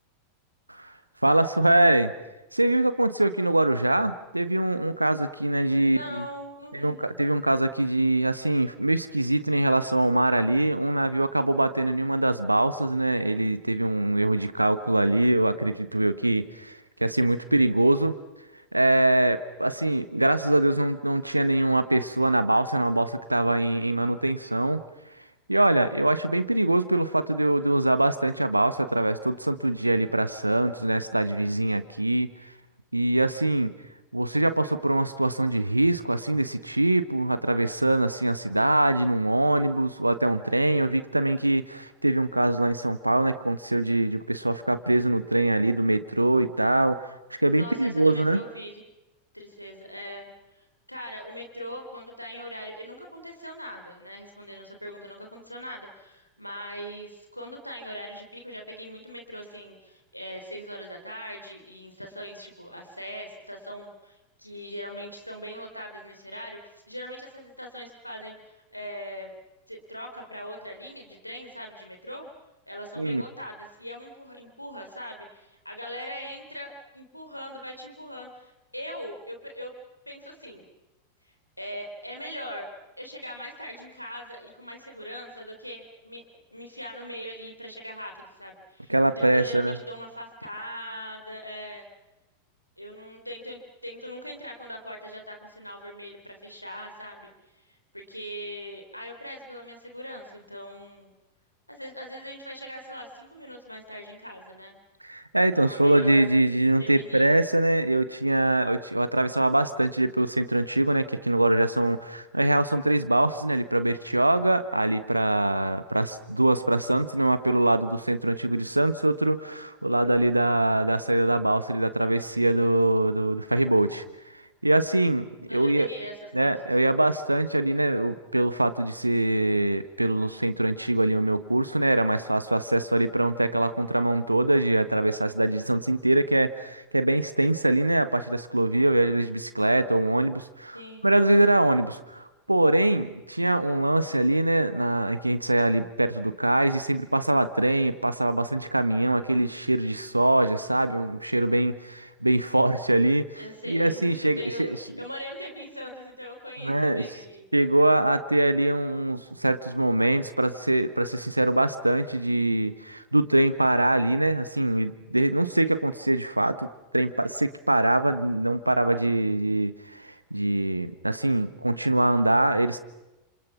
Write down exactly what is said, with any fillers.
Fala assim, velho. Você viu o que aconteceu aqui no Guarujá? Teve um, um caso aqui, né, de... Não, não Teve vi um, ca- teve um não. caso aqui de, assim, meio esquisito em relação ao mar ali. Um navio acabou batendo em uma das balsas, né? Ele teve um erro de cálculo ali, eu acredito eu que, que ia ser muito perigoso. É, assim, graças a Deus não, não tinha nenhuma pessoa na balsa, era uma balsa que estava em, em manutenção. E olha, eu acho bem perigoso pelo fato de eu, de eu usar bastante a balsa, eu atravesso todo santo dia ali para Santos, né, cidadezinha aqui. E assim, você já passou por uma situação de risco, assim, desse tipo, atravessando assim a cidade, num ônibus, ou até um trem? Eu vi que também que teve um caso lá em São Paulo, né, que aconteceu de, de o pessoal ficar preso no trem ali do metrô e tal. Acho que é bem Nossa, essa do perigoso, metrô eu né? vi. Tristeza. É, cara, o metrô, quando tá em horário. E nunca aconteceu nada, né? Respondendo a sua pergunta, nunca aconteceu nada. Mas quando tá em horário de pico, eu já peguei muito metrô, assim, é, seis horas da tarde, e em estações tipo a Sé, estação que geralmente são bem lotadas nesse horário. Geralmente essas estações que fazem é, se troca para outra linha de trem, sabe, de metrô, elas são bem Sim. lotadas. E é um empurra, empurra, sabe? A galera entra empurrando, vai te empurrando. Eu, eu, eu penso assim, é, é melhor eu chegar mais tarde em casa e com mais segurança do que me, me enfiar no meio ali pra chegar rápido, sabe? Aquela Então eu pressa, geralmente dou né? uma afastada, é, eu não tento, tento nunca entrar quando a porta já tá com sinal vermelho pra fechar, sabe? Porque, ah, eu prezo pela minha segurança, então às vezes, às vezes a gente vai chegar, sei lá, cinco minutos mais tarde em casa, né? É, então, Então você é falou de, melhor de, de não ter prevenir. pressa, né? Eu tinha, eu, tinha, eu atravessava bastante ali pelo centro antigo, né? Que aqui no Guarulhos são, na real, são três balsas, né? Ali pra Bertioga, ali pra, pra, duas para Santos, uma pelo lado do centro antigo de Santos, outro do lado ali da, da saída da balsa, ali da travessia do, do ferryboat. E assim, Eu eu já peguei ia, essas né, eu balsas. ia bastante ali, né, o- pelo fato de ser pelo centro antigo ali no meu curso, né, era mais fácil o acesso ali para não ter aquela contramão toda de atravessar a cidade de Santos inteira, que é, que é bem extensa ali, né, a parte da ciclovia, eu ia de bicicleta, ou ônibus, Sim. mas às vezes era ônibus. Porém, tinha um lance ali, né, na, na que a gente saía ali perto do cais, e sempre passava trem, passava bastante caminhão, aquele cheiro de soja, sabe, um cheiro bem, bem forte ali. Eu E sei, assim, eu chega, sei, eu, eu che- morei um tempo em Santos, então eu conheço né, bem. chegou a, a ter ali uns certos momentos, para ser, para ser sincero, bastante de do trem parar ali, né? Assim, de- não sei o que acontecia de fato. O trem parecia que parava, não parava de, de, de, assim, continuar a andar.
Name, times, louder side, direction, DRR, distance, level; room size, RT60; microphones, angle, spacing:
voice 1, 1.2-2.1 2.5-6.2 6.7-18.2 18.7-24.8 25.5-32.3 32.9-33.7 34.1-48.4 73.0-73.2 88.9-89.8 105.0-124.0 124.6-125.9 126.3-154.8 156.6-157.1 157.5-166.7 166.9-172.8, right 1 dB, 85° right, 12 dB, 1.2 m, -23 dB
voice 2, 5.8-7.0 47.5-48.7 49.3-66.6 66.9-69.3 69.7-72.3 72.7-79.7 80.1-80.7 81.6-82.7 83.0-86.2 86.5-91.9 92.8-101.1 101.7-104.8 105.5-106.3 106.8-107.3 125.5-126.6 140.7-141.1 153.3-157.5, equal, 90° left, 3 dB, 3.7 m, -40 dB
30.0 x 28.0 x 6.0 m, 0.99 s
figure-of-eight pair, 90°, 0 cm